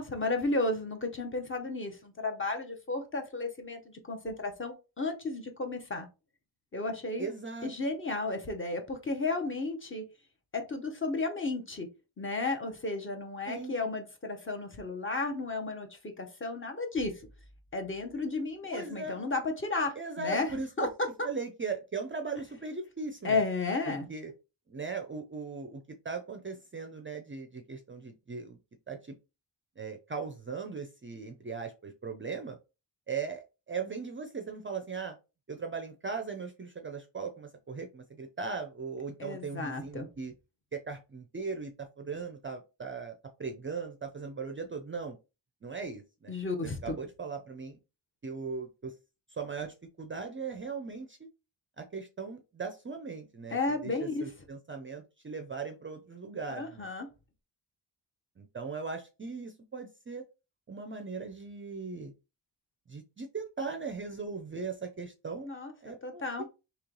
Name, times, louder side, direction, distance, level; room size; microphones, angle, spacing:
voice 1, 0.0-6.1 6.7-7.3 7.6-10.1 10.5-11.9 12.2-17.2 17.7-21.3 23.2-24.1 39.2-40.1 46.3-47.0 53.5-54.3 56.6-57.1 65.4-66.4, left 3 dB, 25° left, 0.7 m, -33 dB
voice 2, 7.2-7.7 13.5-13.8 18.7-19.2 20.0-20.9 21.2-23.4 23.9-24.3 24.7-28.6 28.9-29.0 29.8-32.6 33.1-35.2 35.5-40.3 40.7-45.2 45.6-46.3 46.6-47.8 48.2-48.9 49.3-51.3 51.8-56.9 58.4-60.2 60.7-62.1 62.9-65.5 65.8-66.4, right 5 dB, 30° right, 0.4 m, -39 dB
3.1 x 2.9 x 3.8 m
wide cardioid pair, 135°, 45 cm